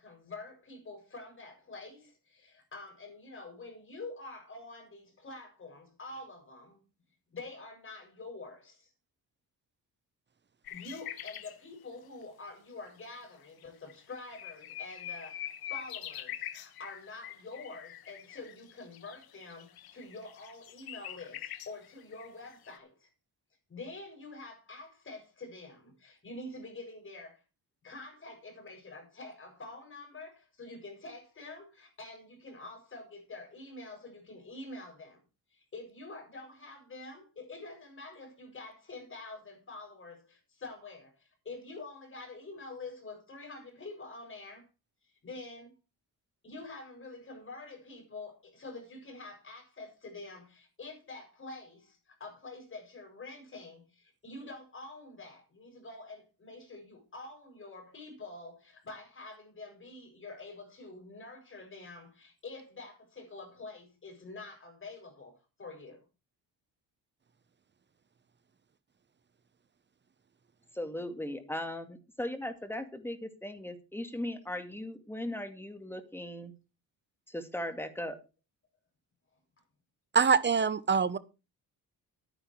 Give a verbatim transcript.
convert people from that place. Um, and, you know, when you are on these platforms, all of them, they are not yours. You and the people who are you are gathering, the subscribers and the followers, are not yours until you convert them to your own email list or to your website. Then you have access to them. You need to be getting their contact information, a, te- a phone number so you can text them, and you can also get their email so you can email them. If you are, don't have them, it, it doesn't matter if you got ten thousand followers somewhere. If you only got an email list with three hundred people on there, then you haven't really converted people so that you can have access to them. If that place, a place that you're renting, you don't own that. You need to go and make sure you own your people by having them be, you're able to nurture them if that particular place is not available for you. Absolutely. Um, so yeah, so that's the biggest thing is, Ishami, are you, when are you looking to start back up? I am, um,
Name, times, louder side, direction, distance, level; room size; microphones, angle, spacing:
voice 1, 0.0-6.8 7.3-8.9 10.7-23.1 23.7-27.4 27.8-35.2 35.5-44.7 45.0-45.7 46.4-66.0, left 2 dB, 35° left, 7.5 m, -47 dB
sound 1, 10.6-11.6 13.0-13.1 13.6-13.7 13.9-22.8, left 12 dB, 75° left, 1.4 m, -44 dB
voice 2, 70.7-76.5 77.3-78.2, left 1 dB, 5° left, 2.1 m, -38 dB
voice 3, 80.1-81.2, right 6 dB, 30° right, 1.0 m, -24 dB
12.0 x 10.0 x 4.9 m
cardioid pair, 120°, 37 cm